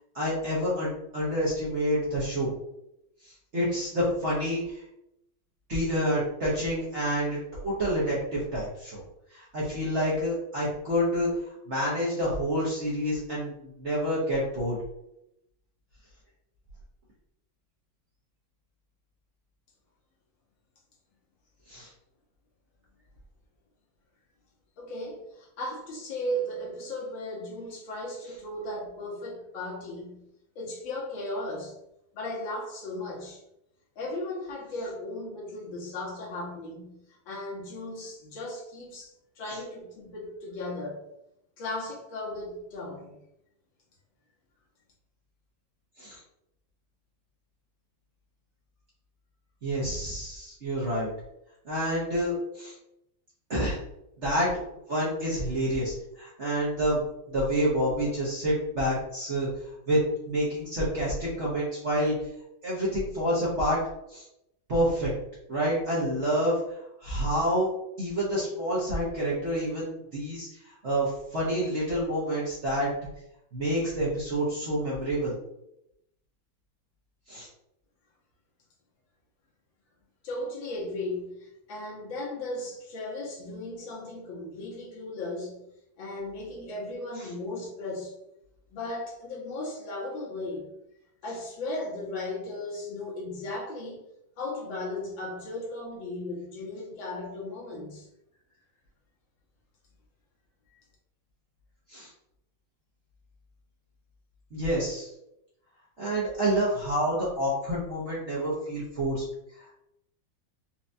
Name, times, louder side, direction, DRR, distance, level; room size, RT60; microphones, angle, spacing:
voice 1, 0.1-2.5 3.2-4.8 5.7-9.0 9.3-11.3 11.7-14.8 21.7-21.9 46.0-46.2 49.6-51.1 51.6-52.7 53.5-53.8 54.2-54.5 54.9-59.5 59.9-62.2 62.6-63.8 64.1-64.3 64.7-65.1 65.5-66.6 67.0-67.7 68.0-72.9 73.5-75.3 77.3-77.5 87.2-87.3 101.9-102.1 104.5-105.1 106.0-109.2 109.6-109.8, equal, 50° right, -7 dB, 0.9 m, -28 dB
voice 2, 24.8-30.2 30.6-31.8 32.1-33.4 34.0-37.0 37.3-41.1 41.6-43.2 80.2-85.6 86.0-88.1 88.7-90.7 91.2-94.0 94.4-98.1, left 1 dB, 80° left, -4 dB, 1.7 m, -36 dB
4.4 x 2.4 x 2.6 m, 0.83 s
omnidirectional pair, 2.1 m